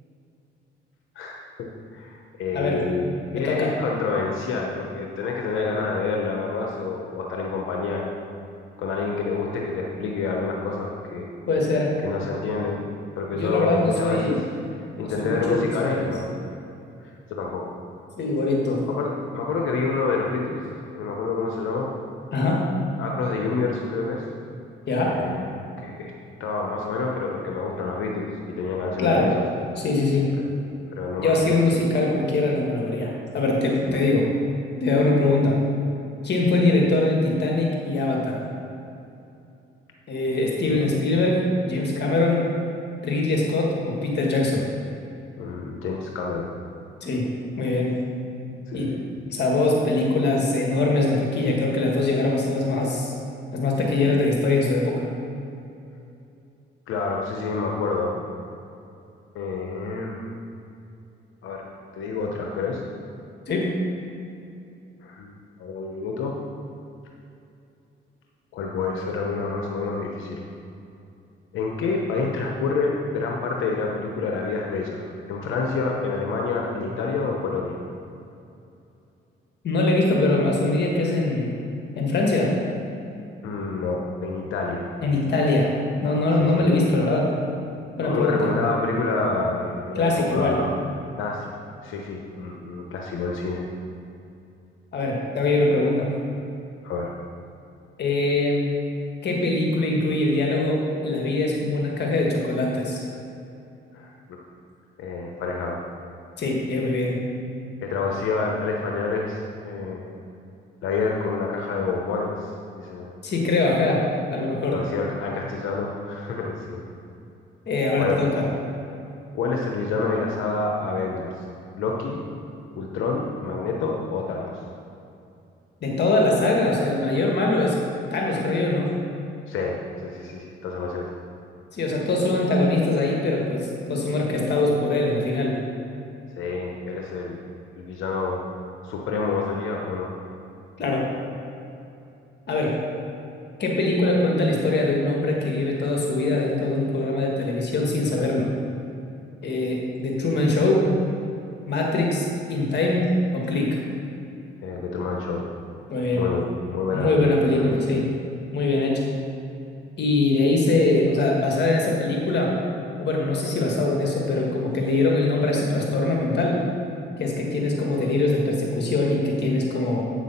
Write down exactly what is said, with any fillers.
A ver, Eh, me es, es toca. controversial porque tenés que tener ganas de verla, capaz, o, o estar en compañía con alguien que le guste que te explique algunas cosas que, Puede ser. que no se entienden. Porque Yo la yo verdad no muchas veces soy, no soy intenté ver mucho de musicales y no, musicales. yo tampoco. Sí, Me igualito. acuerdo, me acuerdo que vi uno de los Beatles, no me acuerdo cómo se llama, Ajá. Across the Universe creo que es, ¿Ya? eh, que estaba más o menos, pero porque me gustan los Beatles y tenía canciones de Claro. ellos, Sí, sí, sí. pero no Yo me así un acuerdo. musical cualquiera no me lo vería. A ver, te, te digo, te hago mi pregunta. ¿Quién fue el director de Titanic y Avatar? Eh, ¿Steven Spielberg, James Cameron, Ridley Scott o Peter Jackson? Mm, James Cameron, Sí, muy bien. sí. Y, o sea, dos películas enormes en taquilla. Creo que las dos llegaron a ser las más, las más taquilleras de la historia en su época. Claro, sí, sí, me acuerdo. Eh, a ver, te digo otra, ¿querés? ¿Sí? Un minuto. ¿Cuál puede ser alguna más o menos difícil? ¿En qué país transcurre gran parte de la película La vida es bella? ¿En Francia, en Alemania, en Italia o en Polonia? No la he visto, pero me asumiría que es en, en Francia, Mm, no, en Italia. en Italia. No, no, Sí, no me la he sí. visto, la verdad. Buena Muy pregunta. recomendada película, mm, Clásico igual. toda... Ah, sí, sí, sí, un un clásico del cine. A ver, te voy a una pregunta. A ver. Eh, ¿qué película incluye el diálogo La vida es como una caja de chocolates? Eh, pareja. Sí, bien, muy bien. Que traducido al, al español es eh, La vida es como una caja de bombones, dice. Sí, creo, acá, a lo mejor. Traducido al, al castellano. Sí. Eh, ahora te Bueno, toca. ¿cuál es el villano de la saga Avengers? ¿Loki, Ultron, Magneto o Thanos? De toda la saga, o sea, el mayor malo es Thanos, creo yo, ¿no? Sí, sí, sí, sí, sí, estás en lo cierto. Sí, o sea, todos son antagonistas ahí, pero pues todos son orquestados por él al final. Sí, eres el, el villano supremo, sería, bueno. Claro. A ver, ¿qué película cuenta la historia de un hombre que vive toda su vida dentro de un programa de televisión sin saberlo? Eh, ¿The Truman Show, Matrix, In Time o Click? Eh, The Truman Show. Muy bien. Muy, muy buena Muy buena película. película, sí. Muy bien hecha. Y de ahí se, o sea, basada en esa película, bueno, no sé si basado en eso, pero como que le dieron el nombre a ese trastorno mental, que es que tienes como delirios de persecución y que tienes como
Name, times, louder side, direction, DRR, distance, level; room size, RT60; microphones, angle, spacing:
voice 1, 1.1-3.1 3.3-8.0 8.8-11.3 12.0-12.8 13.2-14.4 15.0-16.3 17.0-17.7 18.9-20.6 20.9-21.9 23.0-24.2 25.1-25.5 25.8-26.1 26.4-29.4 30.9-31.6 33.9-34.0 34.9-35.1 40.6-40.8 45.4-46.5 48.7-49.0 56.9-58.2 59.3-60.3 61.4-61.7 61.9-62.8 65.0-65.3 65.6-66.3 68.5-70.4 71.5-77.8 83.4-84.9 86.4-86.7 88.0-90.8 91.1-91.5 91.8-93.7 96.8-97.1 103.9-104.1 105.0-105.8 107.8-110.1 110.8-112.4 112.7-113.2 114.7-116.8 118.0-118.2 119.3-121.5 121.7-122.3 122.8-124.6 129.5-131.1 136.4-137.4 137.8-138.4 138.8-140.1 154.6-155.4 156.1-157.8 169.4-169.5, left 4 dB, 80° left, 0 dB, 0.9 m, -28 dB
voice 2, 3.3-3.7 11.5-11.9 13.3-14.4 14.9-16.1 18.2-18.8 22.3-22.6 24.9-25.2 29.0-29.3 29.8-30.3 31.2-34.3 34.8-35.6 36.2-38.4 40.1-42.4 43.0-44.6 47.0-47.3 47.6-48.0 48.7-48.9 49.3-53.1 53.5-55.1 63.5-63.7 79.6-81.5 81.9-82.5 85.0-85.7 86.0-87.3 88.0-88.5 89.9-90.6 94.9-96.1 98.0-98.7 99.2-103.0 106.4-107.2 113.2-114.0 114.3-114.8 117.7-118.4 125.8-127.7 128.1-128.9 131.7-135.6 140.8-141.1 142.5-142.7 143.6-148.5 149.4-150.8 151.7-153.0 153.3-153.8 155.9-156.2 156.9-158.1 158.5-159.0 160.0-162.5 163.0-166.6 167.2-170.0, left 2 dB, 60° left, -1 dB, 1.6 m, -22 dB
8.2 x 6.2 x 5.6 m, 2.7 s
cardioid pair, 90°, 20 cm